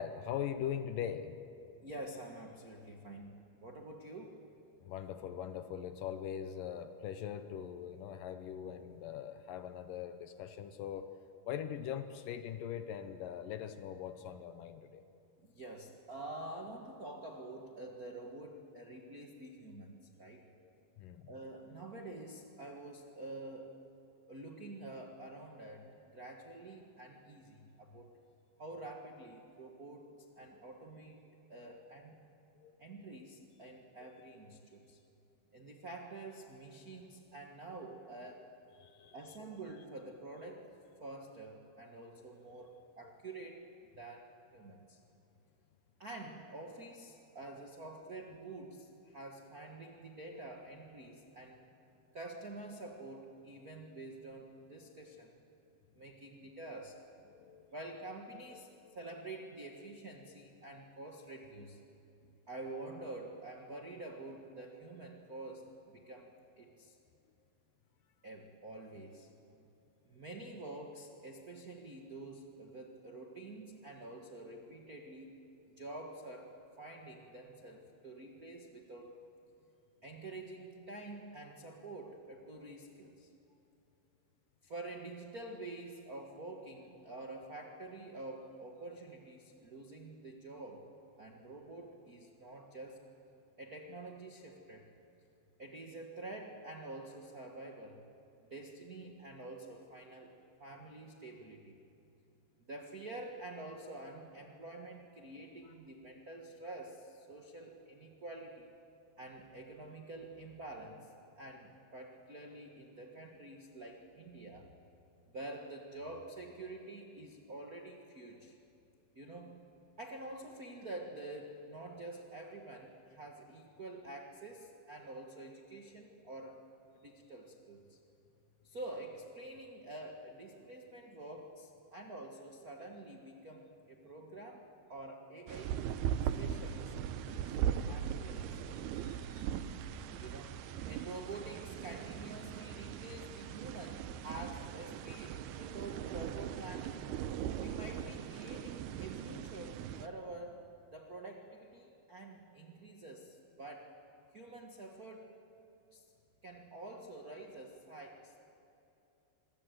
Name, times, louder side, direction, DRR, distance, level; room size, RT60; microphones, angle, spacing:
voice 1, 0.0-1.4 4.8-11.1 11.5-15.0 20.6-20.7 21.0-21.3 31.6-31.8 32.6-32.7 34.0-34.1 38.8-39.5 42.6-42.7 57.3-57.7 58.9-59.0 105.7-105.8 139.0-139.5, left 9 dB, 75° left, 9 dB, 2.2 m, -42 dB
voice 2, 1.8-4.4 15.4-20.4 21.3-23.8 24.3-28.1 28.6-30.1 30.4-31.2 31.5-32.2 32.8-35.0 35.5-38.5 39.1-40.7 41.0-43.6 44.0-45.0 46.0-51.7 52.1-55.3 55.9-57.0 57.7-61.8 62.5-66.3 66.6-67.0 68.2-69.3 70.0-75.4 75.8-79.1 80.0-83.3 84.6-90.9 91.2-93.0 93.6-94.9 95.6-98.0 98.5-100.3 100.6-101.8 102.7-108.7 109.2-111.1 111.4-114.7 115.3-118.6 119.1-119.6 120.0-126.6 127.0-128.0 128.6-135.8 136.4-137.6 137.9-138.6 140.1-140.6 140.9-147.0 147.6-150.6 150.9-153.9 154.3-155.4 155.9-156.0 156.4-158.4, right 2 dB, 65° right, 2 dB, 0.9 m, -48 dB
sound 1, 135.5-150.1, right 9 dB, 85° right, 2.9 m, -39 dB
26.5 x 22.5 x 8.0 m, 2.8 s
omnidirectional pair, 4.5 m